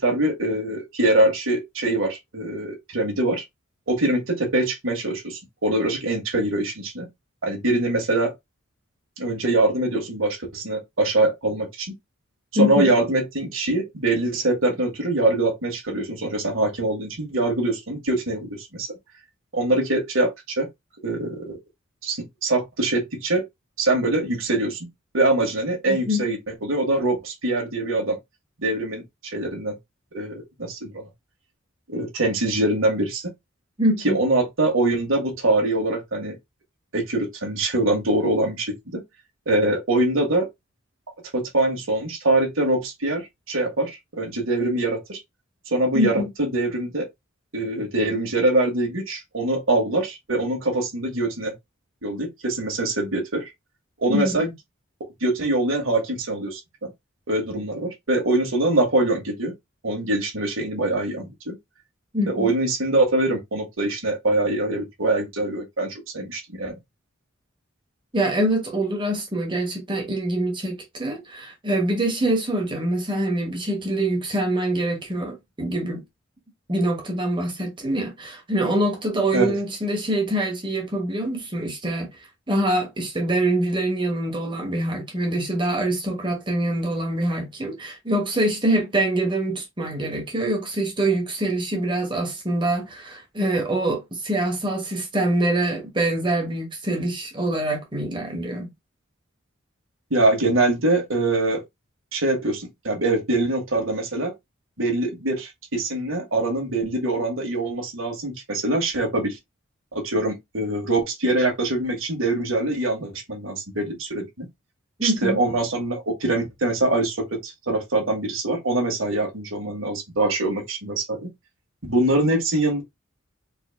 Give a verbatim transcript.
bir e, hiyerarşi şeyi var, e, piramidi var. O piramitte tepeye çıkmaya çalışıyorsun. Orada birazcık entrika giriyor işin içine. Hani birini mesela önce yardım ediyorsun başkasını aşağı almak için. Sonra o yardım ettiğin kişiyi belli sebeplerden ötürü yargılatmaya çıkarıyorsun. Sonuçta sen hakim olduğun için yargılıyorsun onu, giyotine yolluyorsun mesela. Onları ki şey yaptıkça, e, saf dışı ettikçe sen böyle yükseliyorsun. Ve amacın hani en yükseğe gitmek oluyor. O da Robespierre diye bir adam. Devrimin şeylerinden, e, nasıl diyeyim ona, e, temsilcilerinden birisi. Hı. Ki onu hatta oyunda bu tarihi olarak hani accurate, hani şey olan, doğru olan bir şekilde. E, oyunda da tıpatıp aynısı olmuş. Tarihte Robespierre şey yapar, önce devrimi yaratır. Sonra bu Hı. yarattığı devrimde e, devrimcilere verdiği güç onu avlar ve onun kafasında giyotine yollayıp kesilmesine sebebiyet verir. Onu Hı. mesela giyotine yollayan hakim sen oluyorsun falan. Böyle durumlar var. Ve oyunun sonunda Napolyon geliyor. Onun gelişini ve şeyini bayağı iyi anlatıyor. Hı hı. Oyunun ismini de atabilirim. Onun da işine bayağı iyi ayırıyor. Bayağı güzel bir oyun. Ben çok sevmiştim yani. Ya evet, olur aslında, gerçekten ilgimi çekti. Ee, bir de şey soracağım. Mesela hani bir şekilde yükselmen gerekiyor gibi bir noktadan bahsettin ya. Hani o noktada oyunun Evet. içinde şey tercihi yapabiliyor musun? İşte daha işte devrimcilerin yanında olan bir hakim ya da işte daha aristokratların yanında olan bir hakim. Yoksa işte hep dengede mi tutman gerekiyor? Yoksa işte o yükselişi biraz aslında e, o siyasal sistemlere benzer bir yükseliş olarak mı ilerliyor? Ya genelde e, şey yapıyorsun. Ya evet, belli noktalarda mesela belli bir kesimle aranın belli bir oranda iyi olması lazım ki mesela şey yapabil. Atıyorum e, Robespierre'e yaklaşabilmek için devrimcilerle iyi anlaşman lazım belli bir süreliğine. Hı İşte hı. ondan sonra o piramitte mesela aristokrat taraftardan birisi var. Ona mesela yardımcı olman lazım daha şey olmak için vesaire. Bunların hepsinin yanında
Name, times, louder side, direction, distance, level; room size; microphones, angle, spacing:
voice 1, 0.0-3.4 3.9-7.1 7.4-8.3 9.2-11.9 12.5-18.9 19.5-20.7 21.0-21.6 22.0-23.4 23.8-24.9 25.1-28.2 28.6-29.8 30.1-31.0 31.9-33.3 34.0-36.3 36.9-38.7 39.5-40.5 41.3-45.2 45.7-47.1 47.5-51.5 52.0-53.5 54.0-54.5 55.2-56.6 57.3-59.5 59.8-61.6 62.3-66.7 79.3-79.5 100.1-101.6 102.1-104.3 104.8-109.4 109.9-114.5 115.0-121.3 121.8-122.8, right 2 dB, 75° right, 1.6 m, -23 dB
voice 2, 12.5-12.9 25.8-26.2 33.8-34.2 45.9-46.3 54.1-54.5 62.1-62.5 68.1-76.0 76.7-82.1 82.5-98.7 115.0-115.4, right 1 dB, 25° right, 1.1 m, -24 dB
4.2 x 3.8 x 2.2 m
head